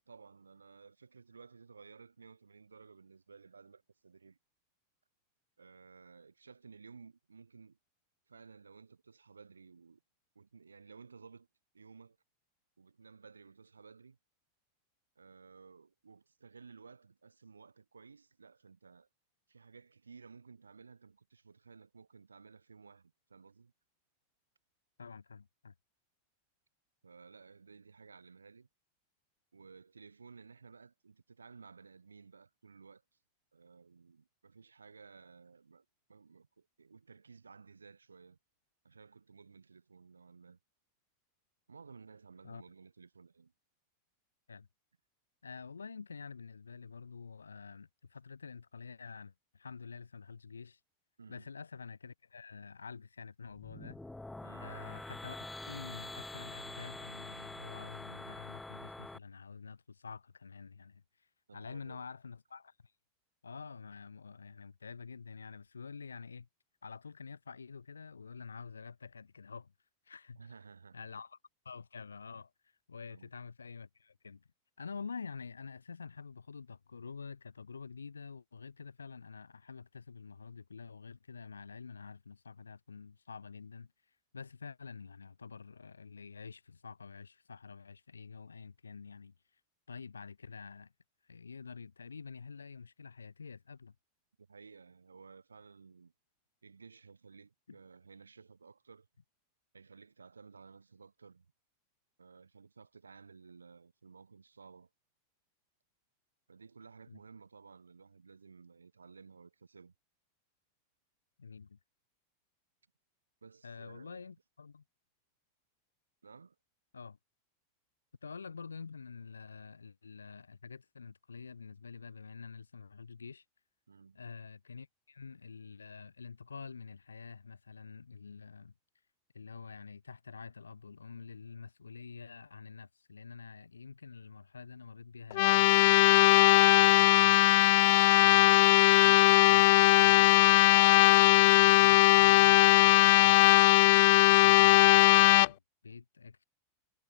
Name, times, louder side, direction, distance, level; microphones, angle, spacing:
voice 1, 0.1-4.4 5.6-7.8 8.3-10.0 10.3-11.5 11.7-12.2 12.8-14.2 15.2-19.1 19.5-23.7 27.0-28.7 29.5-33.0 33.5-38.4 38.8-40.6 41.7-43.5 51.2-51.5 54.4-54.8 61.5-62.1 70.3-71.1 73.1-73.3 94.4-96.1 96.6-99.1 99.7-101.5 102.2-104.9 106.5-109.9 113.4-114.3 116.2-116.6 123.9-124.2, right 5 dB, 75° right, 7.6 m, -56 dB
voice 2, 25.0-25.7 42.4-42.6 44.5-44.7 45.4-50.8 51.3-54.0 54.6-61.0 61.5-62.7 63.4-66.5 66.8-69.7 70.1-70.4 70.9-71.4 71.7-72.5 72.9-74.4 74.8-83.9 84.3-89.3 89.9-90.9 91.2-93.9 97.7-97.8 107.1-107.2 111.4-111.8 113.6-114.8 116.9-117.2 118.2-123.4 124.2-128.7 129.3-137.5 138.2-146.4, left 5 dB, 75° left, 5.3 m, -48 dB
sound 1, 53.5-59.2, left 2 dB, 5° left, 3.0 m, -45 dB
sound 2, 135.3-145.5, left 23 dB, 50° left, 0.3 m, -21 dB
figure-of-eight pair, 90°, 0 cm